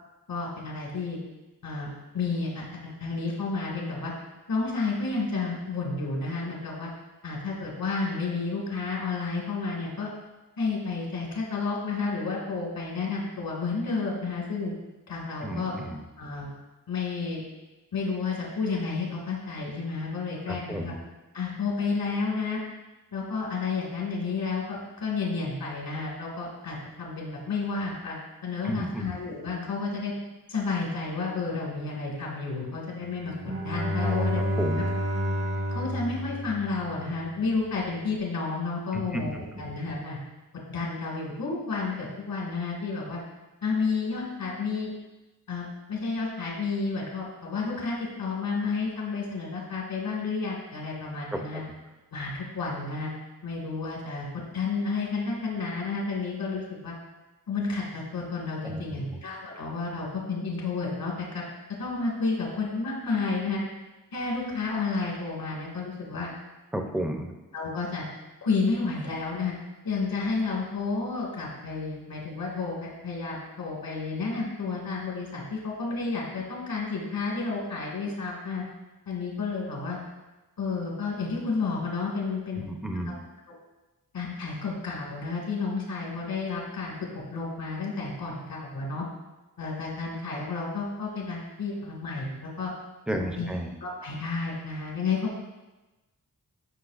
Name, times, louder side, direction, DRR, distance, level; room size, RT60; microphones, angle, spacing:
voice 1, 0.3-1.2 1.6-4.1 4.5-6.9 7.2-10.1 10.6-14.7 15.1-15.7 16.2-16.5 16.9-17.4 17.9-20.9 21.3-22.6 23.1-30.1 30.5-33.3 33.6-34.4 34.8-34.9 35.7-40.2 40.7-43.2 43.6-44.9 45.5-51.6 52.1-53.1 53.4-54.3 54.5-57.0 57.5-61.4 61.8-63.6 64.1-66.3 67.5-68.0 68.4-69.5 69.8-78.6 79.1-80.0 80.6-82.7 83.1-83.2 84.1-87.0 87.3-89.1 89.6-92.7 93.4-93.5 93.8-95.4, left 4 dB, 90° left, -3 dB, 2.1 m, -31 dB
voice 2, 15.4-16.0 20.5-21.0 28.6-29.2 34.0-34.3 34.6-34.9 38.9-39.6 51.3-51.6 58.6-59.0 66.7-67.3 82.6-83.2 93.1-93.7, right 1 dB, 5° right, 3 dB, 0.6 m, -33 dB
Bowed string instrument, 33.3-37.3, equal, 45° right, 0.9 m, -30 dB
10.0 x 5.4 x 2.5 m, 1.1 s
wide cardioid pair, 135°, 35 cm